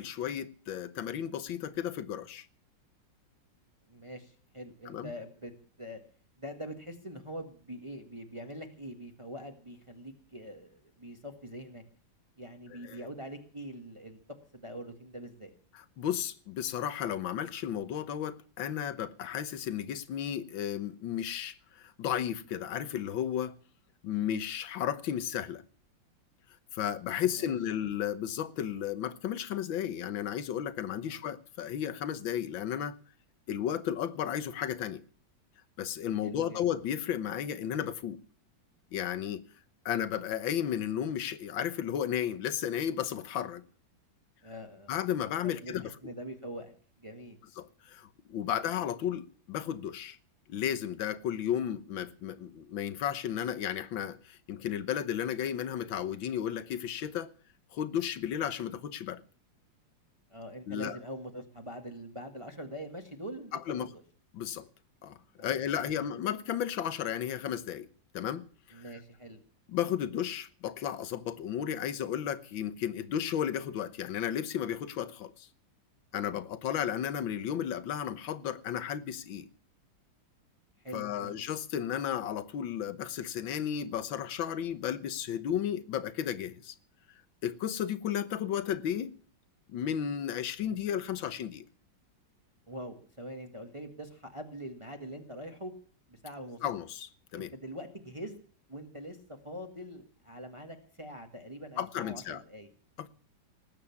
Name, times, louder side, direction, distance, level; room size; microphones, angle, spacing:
voice 1, 0.0-2.5 4.9-5.1 12.8-13.0 16.0-23.5 24.0-25.6 26.7-33.0 33.5-35.0 35.8-38.2 38.9-39.4 39.9-43.6 44.9-45.9 47.6-50.2 50.5-57.3 57.7-59.2 60.7-61.0 63.5-63.9 64.3-64.7 65.0-67.9 68.1-68.8 69.7-75.5 76.1-79.5 80.9-86.8 87.4-89.1 89.7-91.6 96.6-97.5 101.8-102.4 103.0-103.1, left 9 dB, 85° left, 1.8 m, -33 dB
voice 2, 3.9-5.5 5.8-6.0 6.4-11.8 12.4-14.2 14.5-15.5 27.4-27.5 31.0-31.2 36.2-36.6 44.4-44.9 45.4-45.7 46.0-46.7 47.0-47.4 48.5-48.6 60.3-63.9 65.4-66.1 68.7-69.4 76.2-76.4 80.8-81.3 92.7-95.7 96.1-96.6 97.3-98.4 98.7-102.7, equal, 15° right, 1.6 m, -44 dB
19.0 x 8.9 x 7.1 m
omnidirectional pair, 2.1 m